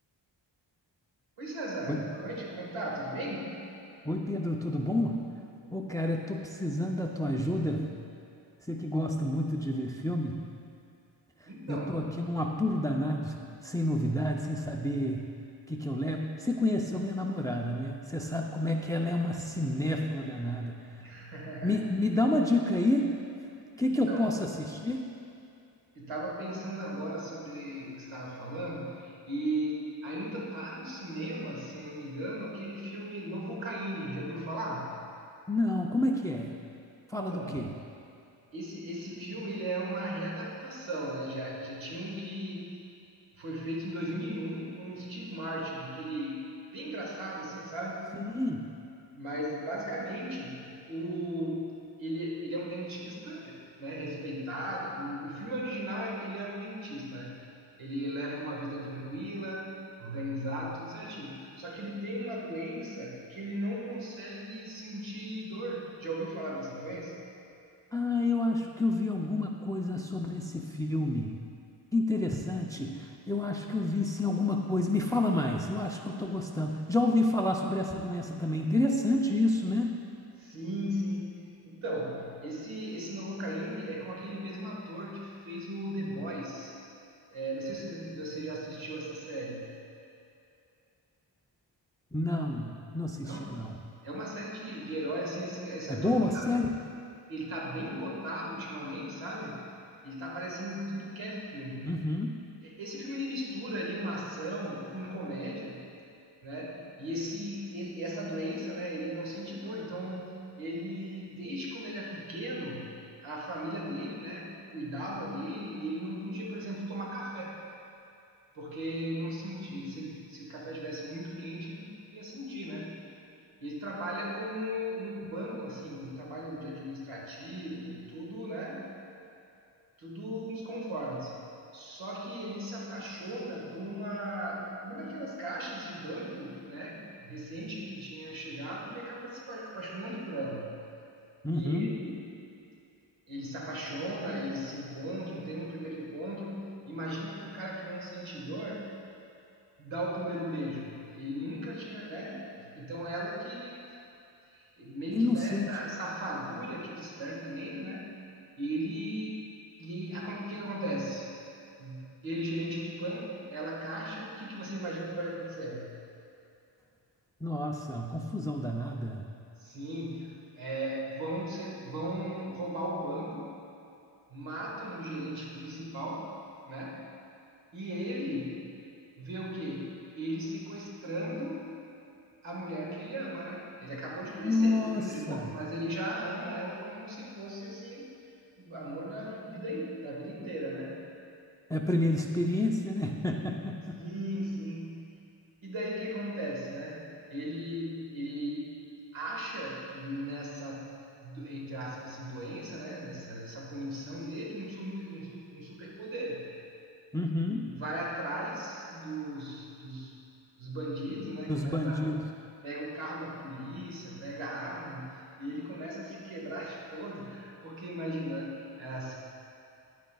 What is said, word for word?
Oi, oi Pedro, tudo bom? Ô cara, eu tô precisando da tua ajuda. Você que gosta muito de ver filme, eu tô aqui num apuro danado, sem novidades, sem saber o que que eu levo. Você conheceu minha namorada, né? Você sabe como é que ela é uma cinéfila danada. Me, me dá uma dica aí, o que que eu Então, posso assistir? eu estava pensando agora sobre o que você estava falando, e ainda tá no cinema, se eu não me engano, aquele filme Novocaine, já ouviu falar? Não, como é que é? Fala do Então, quê? esse, esse filme ele é uma readaptação, né? Já, já tinha um que foi feito em dois mil e um com o Steve Martin, aquele bem engraçado, assim, sabe? Sim, Mas basicamente o, ele, ele é um dentista, né, respeitado. O, o filme original ele é um dentista, né? Ele leva uma vida tranquila, organizada, tudo certinho. Só que ele tem uma doença que ele não consegue sentir dor. Já ouviu falar dessa doença? ah, eu acho que eu vi alguma coisa sobre esse filme. Interessante. Eu acho que eu vi sim alguma coisa. Me fala mais. Eu acho que eu estou gostando. Já ouvi falar sobre essa doença também. Interessante isso, né? Sim, sim. Então, esse, esse novo Caine é com aquele mesmo ator que fez o The Boys. É, não sei se você já assistiu essa série. Não, não assisti Não? não. É uma série de, de heróis, assim, esse, esse É ator ele boa, tá, sério? ele tá bem botado ultimamente, sabe? Ele tá parecendo muito do Kevin filme. Uhum. Esse filme ele mistura ali uma ação com comédia, né? E esse, ele- essa doença, né? Ele não sente dor, então ele, desde quando ele é pequeno, a família dele, né? Cuidava dele e ele não podia, por exemplo, tomar café, porque ele não sentia. Se, se o café estivesse muito quente, ele ia sentir, né? Ele trabalha como no banco, assim, ele trabalha de administrativo, tudo, né? Tudo nos conformes. Só que ele se apaixona por uma, uma daquelas caixas de banco, né? Recente que tinha chegado, e ele acaba se apaixonando por ela. Uhum. E ele se apaixona, eles se encontram, tem um primeiro encontro. Imagina que o cara que não sente dor dá o primeiro beijo. Ele nunca tinha, né? Então ela que meio que dessa Inocente. essa fagulha que desperta nele, né? E ele. E a- o que que acontece? Ele, gerente de banco, ela caixa, o que que você imagina que vai acontecer? Nossa, uma confusão danada. Sim, é, vão, se- vão roubar o banco, matam o gerente principal, né? E ele vê o quê? Ele sequestrando a mulher que ele ama, né? Ele acabou de conhecer no primeiro Nossa, encontro, mas ele já ama ela como se fosse assim, o amor da vida, da vida inteira, né? é a primeira experiência, né? Sim, sim. E daí o que acontece, né? Ele, ele acha nessa, do- entre aspas, assim, doença, né? Nessa, nessa condição dele, um, su- um, um superpoder. Uhum. Vai atrás dos, dos, dos bandidos, né? Dos Começa bandidos. a, pega o carro da polícia, pega a arma, e ele começa a se quebrar de todo, porque imagina,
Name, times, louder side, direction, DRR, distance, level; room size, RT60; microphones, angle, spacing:
voice 1, 1.4-3.6 5.6-5.8 11.5-12.1 21.0-21.8 23.9-24.3 25.9-34.9 37.1-37.6 38.5-42.7 43.4-46.4 46.7-48.1 49.1-57.4 57.8-59.7 60.0-67.2 80.3-86.7 87.3-89.6 93.2-93.5 94.0-96.6 97.3-99.6 100.0-101.9 102.6-105.8 106.4-112.9 113.2-117.6 118.5-123.0 123.6-128.8 130.0-131.4 131.7-140.7 141.5-142.3 143.3-148.8 149.8-153.8 154.5-158.1 158.6-159.5 159.8-161.3 161.8-165.9 169.6-173.5 174.3-176.3 176.7-177.0 177.7-178.7 179.2-181.6 182.4-188.1 188.6-191.0 193.9-195.2 195.6-198.7 199.1-200.8 201.2-206.4 207.5-210.1 210.6-212.0 212.6-215.1 215.4-219.1, right 1 dB, 85° right, -3 dB, 1.7 m, -37 dB
voice 2, 4.0-5.2 5.7-7.9 8.7-10.4 11.4-15.3 15.7-20.9 21.6-23.1 23.8-25.1 35.5-36.5 37.1-37.7 48.2-48.7 67.9-71.3 71.9-79.9 92.1-93.8 95.9-96.7 101.8-102.3 141.4-141.9 155.1-155.7 167.4-169.3 184.4-185.5 191.7-194.0 207.1-207.6 211.5-212.2, left 1 dB, 10° left, 1 dB, 0.4 m, -29 dB
10.0 x 9.3 x 2.3 m, 2.6 s
wide cardioid pair, 110°, 46 cm